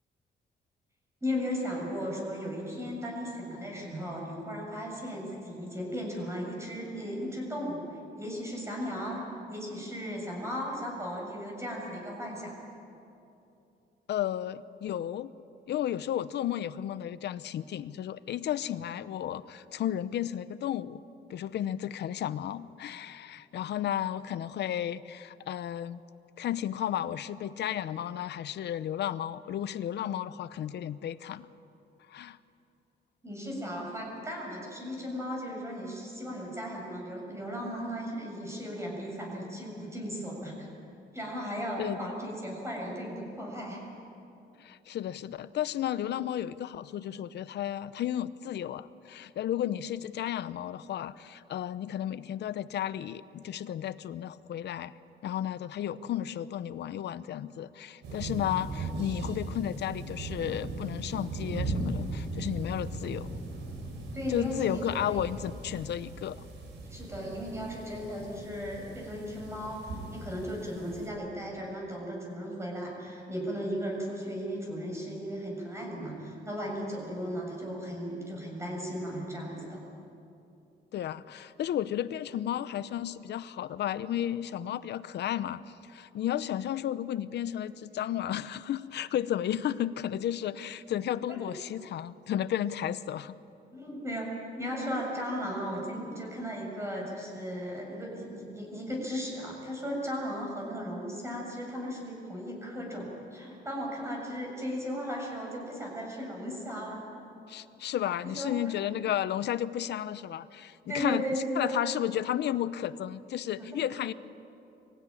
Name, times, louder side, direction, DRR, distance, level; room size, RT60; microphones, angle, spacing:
voice 1, 1.2-12.5 33.2-40.7 41.1-43.8 64.1-65.3 66.9-79.8 93.7-107.0 108.2-108.8 110.9-111.7 113.6-113.7, equal, 15° right, -2 dB, 7.6 m, -36 dB
voice 2, 14.1-15.3 15.7-21.0 21.3-26.0 26.4-31.5 32.1-32.4 41.8-42.1 44.6-54.9 55.2-63.3 64.3-66.4 80.9-93.4 107.5-114.1, left 11 dB, 70° left, 15 dB, 0.8 m, -33 dB
sound 1, 58.0-71.1, right 2 dB, 80° right, 4.7 m, -38 dB
24.0 x 16.0 x 9.9 m, 2.8 s
cardioid pair, 120°, 18 cm